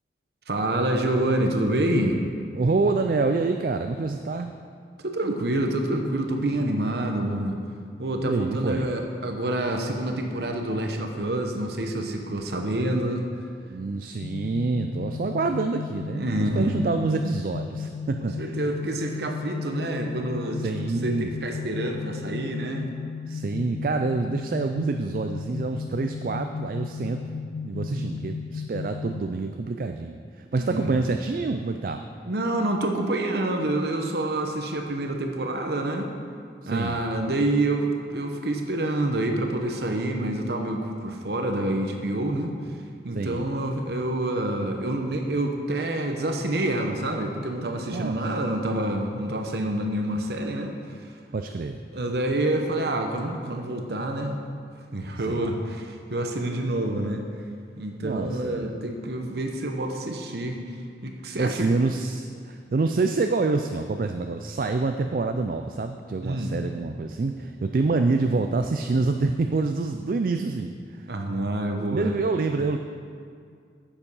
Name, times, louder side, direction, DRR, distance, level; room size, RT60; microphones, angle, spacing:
voice 1, 0.5-2.2 5.0-7.6 8.0-13.2 16.1-16.8 18.4-22.9 27.9-28.2 30.5-30.9 32.2-36.1 36.7-42.5 43.0-51.1 51.9-54.4 54.9-57.3 57.8-60.6 61.0-61.7 66.2-66.6 71.1-72.1, right 1 dB, 65° right, 4 dB, 0.9 m, -27 dB
voice 2, 2.5-4.5 8.1-8.9 13.7-18.6 20.6-21.3 23.3-27.2 27.6-32.0 36.6-37.0 43.1-43.5 47.9-48.2 51.3-51.8 55.3-55.5 58.0-58.6 61.4-70.7 71.0-71.1 71.9-72.8, right 3 dB, 50° right, 6 dB, 0.4 m, -27 dB
sound 1, 14.2-29.2, left 5 dB, 65° left, 0.4 m, -35 dB
9.8 x 7.1 x 5.5 m, 2.2 s
head